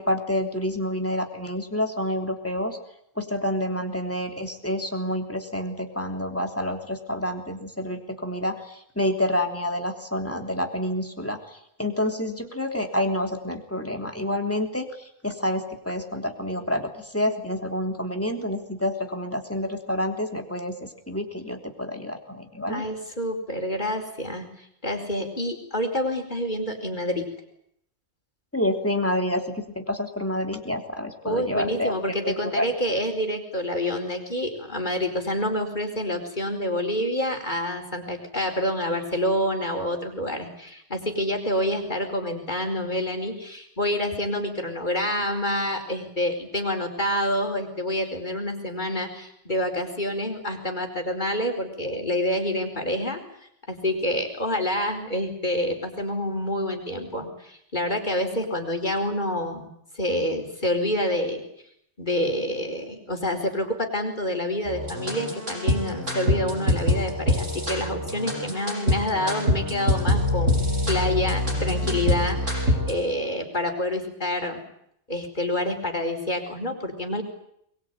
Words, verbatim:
parte del turismo viene de la península, son europeos, pues tratan de mantener eso muy presente cuando vas a los restaurantes, de servirte comida mediterránea de la zona de la península. Entonces yo creo que ahí no vas a tener problema. Igualmente, ya sabes que puedes contar conmigo para lo que sea. Si tienes algún inconveniente o necesitas recomendación de restaurantes, me puedes escribir que yo te puedo ayudar con ello, ¿vale? Ay, súper, gracias, gracias. Y ahorita vos estás viviendo en Madrid. Sí, estoy en Madrid, así que si te pasas por Madrid, ya sabes, puedo Uy, llevarte buenísimo, a porque te ciertos contaré lugares. que es directo el avión de aquí a Madrid, o sea, no me ofrecen la opción de Bolivia a Santa, ah, perdón, a Barcelona o a otros lugares. Así que ya te voy a estar comentando, Melanie. Voy a ir haciendo mi cronograma, este, tengo anotado, este, voy a tener una semana de vacaciones hasta maternales, porque la idea es ir en pareja. Así que ojalá este, pasemos un muy buen tiempo. La verdad que a veces cuando ya uno se, se olvida de, de, o sea, se preocupa tanto de la vida de familia que también se olvida uno de la vida de pareja. Así que las opciones que me, han, me has dado, me he quedado más con playa, tranquilidad, eh, para poder visitar este, lugares paradisíacos, ¿no? Porque mal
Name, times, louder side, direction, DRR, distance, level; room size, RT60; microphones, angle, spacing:
voice 1, 0.0-2.8 3.2-11.4 11.8-14.9 15.2-22.8 28.5-31.9 32.2-32.7 71.8-72.0, left 1 dB, 10° left, 4 dB, 3.3 m, -28 dB
voice 2, 22.7-24.5 24.8-27.3 31.2-53.2 53.7-61.4 62.0-74.6 75.1-77.2, left 1 dB, 35° left, 4 dB, 4.8 m, -27 dB
sound 1, 64.6-72.9, left 1 dB, 75° right, 7.2 m, -25 dB
22.5 x 22.0 x 9.2 m, 0.73 s
omnidirectional pair, 1.3 m